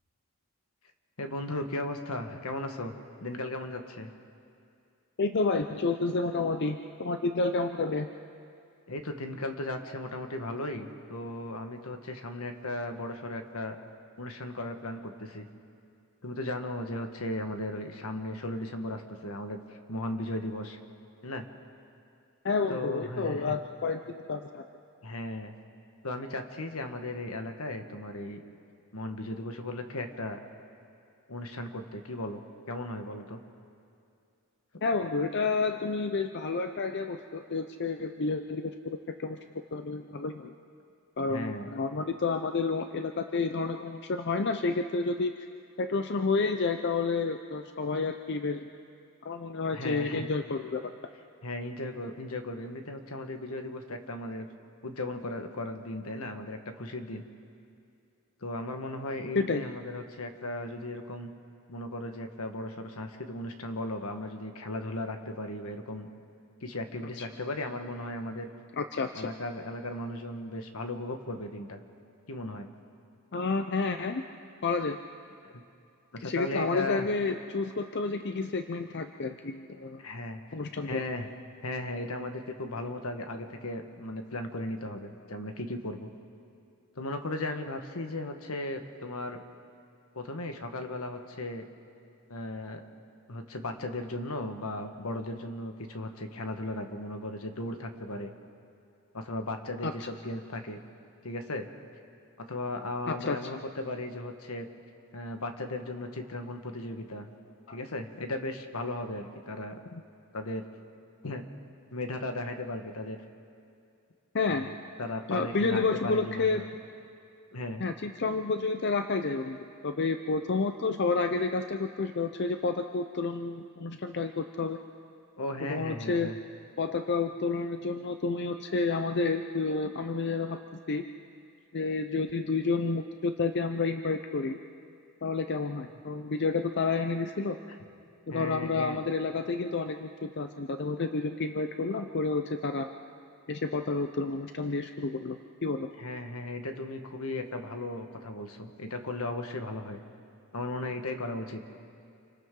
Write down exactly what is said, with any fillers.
এ বন্ধু, কি অবস্থা? কেমন আছো? দিনকাল কেমন যাচ্ছে? এই তো ভাই চলতেছে মোটামুটি। তোমার দিনকাল কেমন কাটে? এই তো দিনকাল তো যাচ্ছে মোটামুটি ভালোই। তো আমি তো হচ্ছে সামনে একটা বড়সড় একটা অনুষ্ঠান করার প্ল্যান করতেছি। তুমি তো জানো যে হচ্ছে আমাদের ওই সামনে ষোলো ডিসেম্বর আসতেছে, আমাদের মহান বিজয় দিবস, তাই না? হ্যাঁ তো বন্ধু, এই তো আর কয়েকদিন তো আছে হাতে। হ্যাঁ, তো আমি চাচ্ছি যে আমাদের এই এলাকায় তোমার এই মহান বিজয় দিবস উপলক্ষে একটা অনুষ্ঠান করতে, কি বলো? কেমন হয় বলো তো? হ্যাঁ বন্ধু, এটা তুমি বেশ ভালো একটা আইডিয়া করছো যে হচ্ছে বিজয় দিবস উপলক্ষে একটা অনুষ্ঠান করতে পারলে বেশ ভালোই হয়। কারণ হ্যাঁ, নর্মালি তো আমাদের লো- এলাকাতে এই ধরনের কোনো অনুষ্ঠান হয় না। সেই ক্ষেত্রে যদি একটা অনুষ্ঠান হয়েই যায় তাহলে তো সবাই আর কি বেশ, আমার মনে হয় যে হ্যাঁ, এনজয় করবে ব্যাপারটা। হ্যাঁ, এনজয় এনজয় করবে। এমনিতে হচ্ছে আমাদের বিজয় দিবস তো একটা আমাদের উদযাপন করার করার দিন, তাই না? আমাদের একটা খুশির দিন। তো আমার মনে হয় এই দিনে সেটাই। আমাদের হচ্ছে একটা, যদি এরকম মনে করো যে একটা বড় সড়ো সাংস্কৃতিক অনুষ্ঠান বলো, বা আমরা যদি খেলাধুলা রাখতে পারি বা এরকম কিছু অ্যাক্টিভিটিস আচ্ছা রাখতে পারি, আমার মনে হয় আমাদের আচ্ছা আচ্ছা। এলাকার এলাকার মানুষজন বেশ ভালো উপভোগ করবে দিনটা। কি মনে হয়? আহ হ্যাঁ, করা যায়। আচ্ছা, তাহলে সেক্ষেত্রে আমাদেরকে আহ আগে চুজ করতে হবে যে কি কি সেগমেন্ট থাকবে আর কি আহ, হ্যাঁ, অনুষ্ঠানটার। হ্যাঁ, হ্যাঁ, হ্যাঁ, এটা আমাদেরকে খুব ভালো মতো আগে আগে থেকে মানে প্ল্যান করে নিতে হবে যে আমরা কি কি করব। তো মনে করো যে আমি ভাবছি যে হচ্ছে তোমার প্রথমে সকালবেলা হচ্ছে আহ হচ্ছে বাচ্চাদের জন্য বা বড়দের জন্য কিছু হচ্ছে খেলাধুলা রাখবো। মনে করো যে দৌড় থাকতে পারে, অথবা বাচ্চাদের আচ্ছা যেসব গেমস থাকে, ঠিক আছে? অথবা আ- আচ্ছা আমরা আচ্ছা। এমনও করতে পারি যে হচ্ছে আহ, বাচ্চাদের জন্য চিত্রাঙ্কন প্রতিযোগিতা, ঠিক আছে? এটা বেশ ভালো হবে আর কি। তারা তাদের মেধাটা দেখাইতে পারবে তাদের, হ্যাঁ, যে তারা আহ, পারে বিজয় কিনা, আঁকতে দিবস পারে কিনা। উপলক্ষে হ্যাঁ, হ্যাঁ, হ্যাঁ চিত্রাঙ্কন প্রতিযোগিতা রাখাই যায় বন্ধু। তবে প্রথমত সবার আগে যে কাজটা করতে হবে সেটা হচ্ছে ওই যে পতাকা উত্তোলন অনুষ্ঠানটা আগে করতে হবে। ও তো হ্যাঁ, তোমার হ্যাঁ, হচ্ছে হ্যাঁ, হ্যাঁ, পতাকা উত্তোলনের জন্য তুমি হচ্ছে আমাদের আহ, আমি যেটা ভাবতেছি যে যদি দুইজন মুক্তিযোদ্ধাকে আমরা ইনভাইট করি তাহলে কেমন হয়, কারণ বিজয়টা তো তারা এনে দিছিল। তো ধরো হ্যাঁ, আমরা হ্যাঁ, আমাদের এলাকাতেই কিন্তু অনেক মুক্তিযোদ্ধা আছেন, তাদের মধ্যে দুইজনকে ইনভাইট করলাম, করে হচ্ছে তারা এসে পতাকা উত্তোলন অনুষ্ঠান দিয়ে শুরু করলো। কি বলো? হ্যাঁ, হ্যাঁ, হ্যাঁ, এটা তুমি খুবই একটা ভালো কথা বলছো। এটা করলে অবশ্যই ভালো হয়। আমার মনে হয় এটাই করা উচিত।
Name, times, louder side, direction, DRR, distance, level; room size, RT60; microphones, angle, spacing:
voice 1, 1.2-2.9 3.2-4.1 8.9-13.8 14.2-15.5 16.2-20.8 21.2-21.4 22.7-23.5 25.0-25.5 26.0-28.4 28.9-30.4 31.3-33.4 41.3-41.7 49.7-50.2 51.4-54.5 54.8-57.2 58.4-61.3 61.7-66.1 66.6-68.5 69.1-71.8 72.3-72.7 75.4-75.6 76.1-77.1 80.0-80.4 80.8-81.3 81.6-86.1 86.9-89.4 90.1-91.6 92.3-92.8 93.3-98.3 99.1-100.8 101.2-101.7 102.5-104.7 105.1-107.3 107.7-109.8 110.3-110.6 111.2-111.4 111.9-113.2 114.5-116.7 117.5-117.8 125.4-126.3 138.3-139.0 146.0-150.0 150.5-151.6, left 1 dB, 75° left, 6 dB, 1.5 m, -36 dB
voice 2, 5.2-8.1 22.4-24.6 34.8-39.4 39.7-40.5 41.2-45.5 45.8-48.7 49.2-50.9 59.3-59.6 67.2-67.3 68.8-69.3 73.3-74.2 74.6-75.0 76.2-80.0 80.5-81.0 99.8-99.9 103.1-103.6 107.7-107.8 109.9-110.0 114.3-114.7 115.3-116.6 117.8-124.8 125.7-126.3 126.8-130.6 130.9-131.0 131.7-134.6 135.2-137.6 138.3-142.9 143.5-145.9, left 4 dB, 50° left, 7 dB, 0.6 m, -30 dB
28.5 x 24.5 x 3.8 m, 2.4 s
head